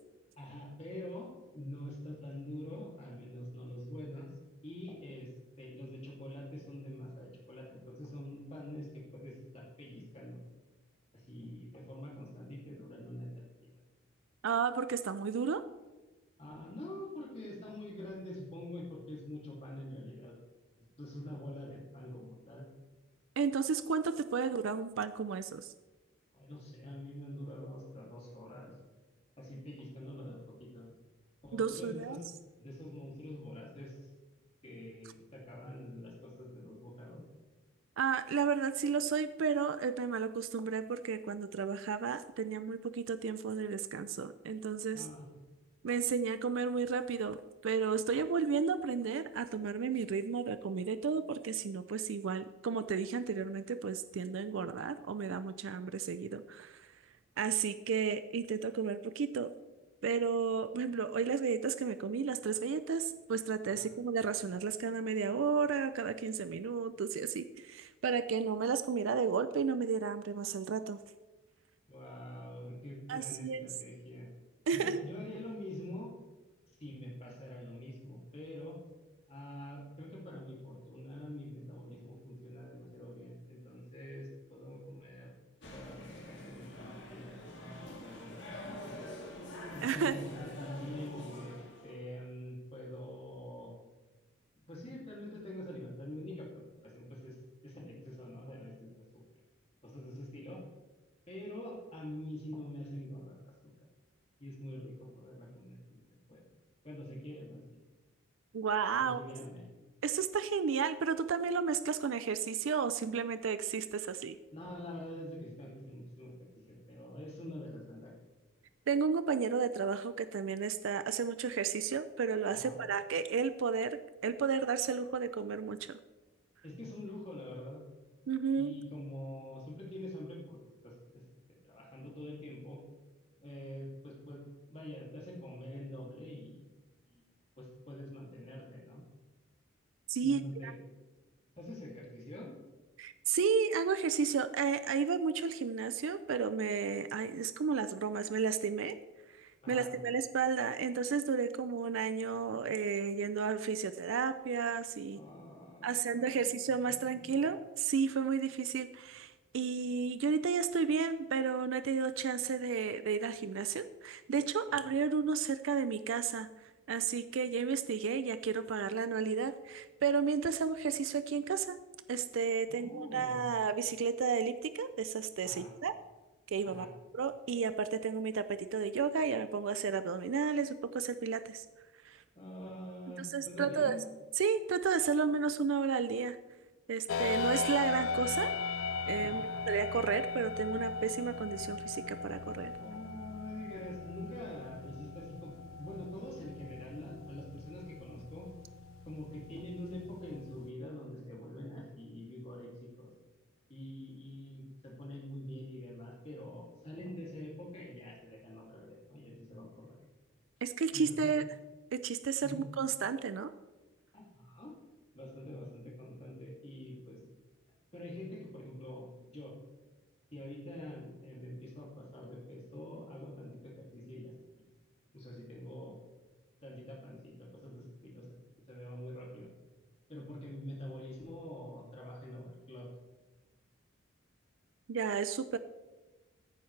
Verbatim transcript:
Ajá, pero no está tan duro, al menos no los buenos. Y este, los de chocolate son de masa de chocolate, entonces son panes que puedes estar pellizcando así de forma constante y te duran una eternidad. Ah, porque está muy duro. Ah, no, porque está muy grande, supongo, y porque es mucho pan en realidad. Es una bola de pan como tal. Entonces, ¿cuánto te puede durar un pan como esos? Ay, no sé, a mí me han durado hasta dos horas, así pellizcándolo de a poquito. Como tú ¿Dos eres de esos, horas? de esos monstruos voraces que se acaban las cosas de dos bocados. Ah, la verdad sí lo soy, pero eh, me mal acostumbré porque cuando trabajaba tenía muy poquito tiempo de descanso. Entonces Ah, me enseñé a comer muy rápido, pero estoy volviendo a aprender a tomarme mi ritmo de comida y todo porque si no, pues igual, como te dije anteriormente, pues tiendo a engordar o me da mucha hambre seguido. Así que intento comer poquito. Pero, por ejemplo, hoy las galletas que me comí, las tres galletas, pues traté así como de racionarlas cada media hora, cada quince minutos y así, para que no me las comiera de golpe y no me diera hambre más al rato. wow, qué gran Así es. estrategia. Yo, yo haría lo mismo si me pasara lo mismo, pero ah, creo que para mi fortuna mi metabolismo funciona demasiado bien, entonces puedo comer prácticamente lo que yo quiera sin escasez. Y también este, mm, puedo, pues sí, realmente tengo esa libertad. Mi única preocupación pues es, es el exceso, ¿no? De a veces de azúcar, cosas de ese estilo, pero a mí sí no me hace engordar el azúcar. Y es muy rico poderla comer cuando se puede, cuando se quiere más bien, cuando se Wow, tiene hambre. eso está genial, pero tú también lo mezclas con ejercicio o simplemente existes así. No, la verdad es de que sí tengo que hacer muchísimo ejercicio, pero es una de las ventajas. Tengo un compañero de trabajo que también está, hace mucho ejercicio, pero lo hace Ajá. para que él poder, él poder darse el lujo de comer mucho. Es que es un lujo, la verdad. Ujú. Y como siempre tienes hambre porque estás este, trabajando todo el tiempo, eh, pues, pues vaya, te hace comer el doble y, y, pues puedes mantenerte, ¿no? No, Sí, no te... ¿Haces ejercicio? sí, hago ejercicio. Eh, ahí va mucho al gimnasio, pero me, ay, es como las bromas, me lastimé. Me Ajá. lastimé la espalda, entonces duré como un año eh, yendo a fisioterapias y haciendo ejercicio más Ah, tranquilo. Sí, fue muy difícil. Y yo ahorita ya estoy bien, pero no he tenido chance de, de ir al gimnasio. De hecho, abrieron uno cerca de mi casa, así que ya investigué y ya quiero pagar la anualidad. Pero mientras hago ejercicio aquí en casa, este, tengo oh, una bicicleta elíptica, de esas de ajá, señora, que mi mamá ajá. compró, y aparte tengo mi tapetito de yoga y ya me pongo a hacer abdominales, me pongo a hacer pilates. Ah, Entonces suena trato de, bien. sí, trato de hacerlo al menos una hora al día. Este, no es la gran cosa. Eh, me Ajá. gustaría correr, pero tengo una pésima condición física para correr. Oh, no me digas, nunca hiciste así como, bueno, todos en general, a, a las personas que conozco, como que tienen una época en su vida donde se vuelven así vigoréxicos y, y se ponen muy bien y demás, pero salen de esa época y ya se dejan otra vez, ¿no? Y así se van por la vida. Es que el Y pues, chiste, el chiste es ser muy ujú, constante, ¿no? ajá, bastante, bastante constante. Y pues, pero hay gente que, por ejemplo, yo, si ahorita eh, me empiezo a pasar de peso, hago tantito ejercicio y ya estoy listo. O sea, si tengo tantita pancita, cosas de ese estilo, se, se me va muy rápido. Pero porque mi metabolismo trabaja en overclock. Ya, es súper.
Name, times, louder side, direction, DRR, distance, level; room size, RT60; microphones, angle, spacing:
voice 1, 0.4-4.3 4.6-5.3 5.6-10.4 11.1-13.3 13.6-13.7 16.4-20.3 21.0-22.7 26.3-28.7 29.4-30.9 31.4-32.2 32.6-34.1 34.6-37.2 44.9-45.3 63.7-63.9 71.9-74.3 74.7-76.1 76.7-78.8 79.3-85.3 85.7-88.8 89.4-91.5 91.8-93.7 94.7-97.4 97.6-99.2 99.8-100.6 101.3-103.5 104.4-106.0 106.3-106.4 106.8-107.8 109.0-109.7 114.5-116.3 116.7-118.2 122.5-122.8 126.6-127.8 128.6-130.6 130.8-131.2 131.6-132.8 133.4-136.6 137.1-139.0 140.2-140.8 141.6-142.5 149.6-149.9 155.1-156.5 156.8-157.5 164.7-164.8 172.7-173.5 175.4-175.7 176.6-176.9 182.3-184.0 189.2-189.4 192.8-198.5 199.0-203.1 203.7-210.0 210.9-211.3 212.4-212.6 214.1-214.7 215.1-217.2 217.9-219.5 220.3-224.3 225.1-226.0 226.6-228.4 228.7-229.5 230.1-232.9, left 1 dB, 30° left, -2 dB, 2.5 m, -46 dB
voice 2, 14.4-15.6 23.4-25.7 31.5-32.2 38.0-45.0 45.8-47.4 47.6-56.8 57.4-59.5 60.0-71.0 73.1-73.7 74.7-75.0 89.8-90.1 108.5-109.2 110.0-114.4 118.9-126.0 128.3-128.7 140.1-140.7 143.0-149.0 149.4-155.2 155.8-166.5 166.9-171.8 172.1-175.9 176.5-176.9 177.1-181.7 182.0-182.2 183.2-184.0 184.4-186.4 186.9-188.5 189.1-192.7 210.6-211.4 211.9-213.5 234.9-235.6, right 6 dB, 75° right, 13 dB, 0.4 m, -33 dB
sound 1, 85.6-92.0, left 1 dB, 60° left, 2.1 m, -46 dB
sound 2, 187.1-200.7, left 4 dB, 80° left, 0.4 m, -38 dB
14.5 x 10.0 x 3.3 m, 1.2 s
head